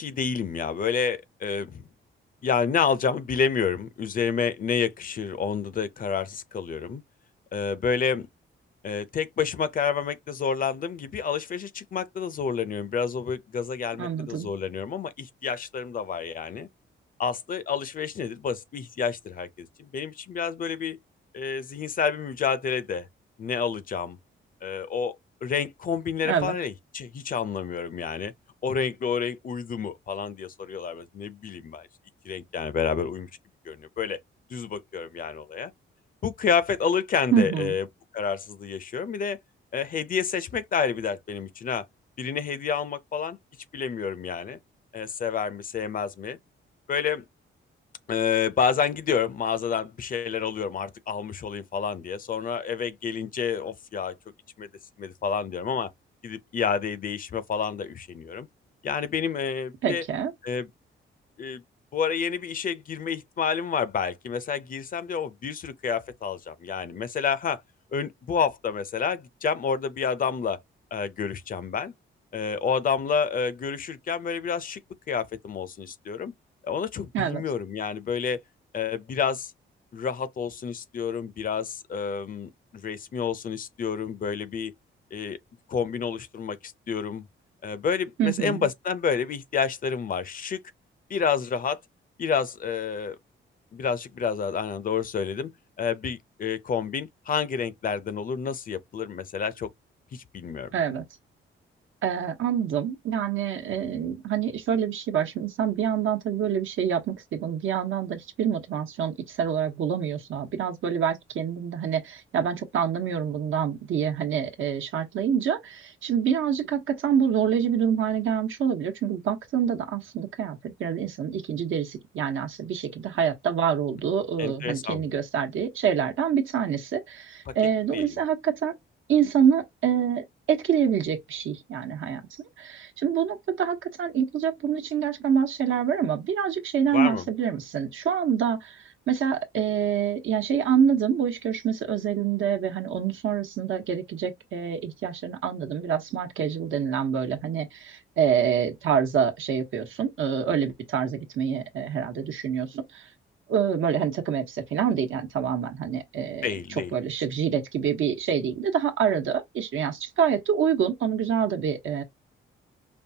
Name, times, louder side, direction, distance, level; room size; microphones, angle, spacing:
voice 1, 0.0-1.8 2.4-7.0 7.5-8.3 8.8-16.7 17.2-21.0 21.3-23.1 23.4-24.2 24.6-25.2 25.4-28.3 28.6-31.9 32.2-33.3 33.7-34.2 34.5-35.7 36.2-37.9 38.1-39.4 39.7-41.8 42.2-43.4 43.7-44.6 44.9-46.4 46.9-47.2 48.1-54.2 54.6-54.7 55.0-55.9 56.2-58.5 58.8-60.0 60.4-60.7 61.4-61.6 61.9-67.6 67.9-70.6 70.9-71.9 72.3-74.8 75.1-76.3 76.6-78.4 78.7-79.5 79.9-84.7 85.1-85.4 85.7-87.2 87.6-90.6 91.1-91.8 92.2-93.2 93.7-95.5 95.8-99.7 100.1-100.7 124.4-125.0 127.5-127.6 127.9-128.2 136.9-137.3 156.4-156.9, left 6 dB, 40° left, 0.5 m, -29 dB
voice 2, 14.0-14.5 26.2-26.5 37.3-37.8 59.8-60.3 77.1-77.4 88.2-88.7 100.7-101.0 102.0-128.7 129.1-132.2 132.6-138.8 139.1-153.0 153.5-156.5 156.9-162.0, right 8 dB, 75° right, 1.0 m, -26 dB
5.3 x 2.3 x 2.8 m
wide cardioid pair, 145°, 21 cm